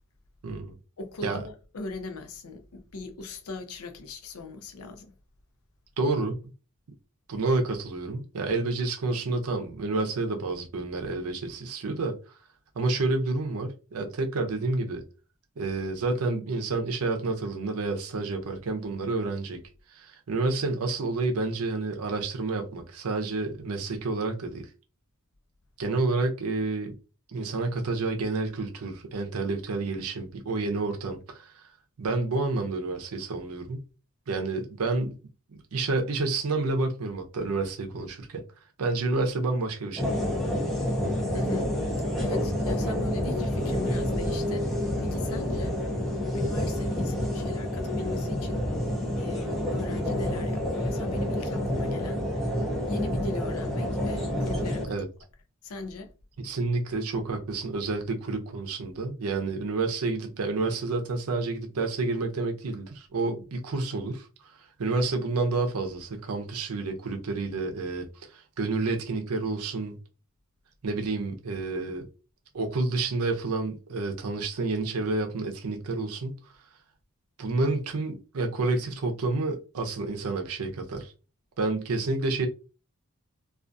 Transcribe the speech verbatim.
Hımm. Okulda Ya, öğrenemezsin. Bir usta çırak ilişkisi olması lazım. doğru. Buna da katılıyorum. Ya el becerisi konusunda tamam. Üniversitede de bazı bölümler el becerisi istiyor da. Ama şöyle bir durum var. Ya tekrar dediğim gibi e, zaten insan iş hayatına atıldığında veya staj yaparken bunları öğrenecek. Üniversitenin asıl olayı bence hani araştırma yapmak. Sadece mesleki olarak da değil. Genel olarak e, insana katacağı genel kültür, entelektüel gelişim, bir- o yeni ortam. Ben bu anlamda üniversiteyi savunuyorum. Yani ben iş, iş açısından bile bakmıyorum hatta üniversiteyi konuşurken. Bence üniversite bambaşka bir şey. Hı hı. Evet, yani sen böyle deyince fikrim biraz değişti. Peki sence üniversitenin insana bir şeyler katabilmesi için eee, öğrenci neler yapmalı? Mesela benim ilk aklıma gelen yeni bir dil öğrenmek ve kulüplere Evet. katılmak. Sence? Kesinlikle çok haklısın. Özellikle kulüp konusunda. Yani üniversiteye gidip, yani üniversite zaten sadece gidip derse girmek demek değildir. O bir kurs olur. Üniversite bundan daha fazlası. Kampüsüyle, kulüpleriyle, e, gönüllü etkinlikleri olsun, ne bileyim e, okul dışında yapılan, e, tanıştığın yeni çevre yaptığın etkinlikler olsun. Bunların tüm ya, kolektif toplamı asıl insana bir şey katar. Ben kesinlikle şey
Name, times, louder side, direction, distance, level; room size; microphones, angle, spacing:
voice 1, 0.4-0.7 1.2-1.4 6.0-6.5 7.3-12.2 12.8-15.0 15.6-19.6 19.9-24.7 25.8-27.0 27.3-31.6 32.0-33.8 34.3-35.2 35.7-38.4 38.8-40.1 47.4-47.5 54.9-55.1 56.4-64.3 64.8-70.0 70.8-72.1 72.5-76.4 77.4-81.1 81.6-82.5, right 3 dB, 80° right, 0.5 m, -29 dB
voice 2, 1.0-5.1 41.3-41.7 42.2-45.8 46.3-48.7 49.2-52.3 52.9-54.9 55.6-56.1, left 2 dB, 75° left, 0.5 m, -38 dB
sound 1, 40.0-54.9, left 1 dB, ahead, 0.5 m, -28 dB
2.3 x 2.3 x 2.5 m
head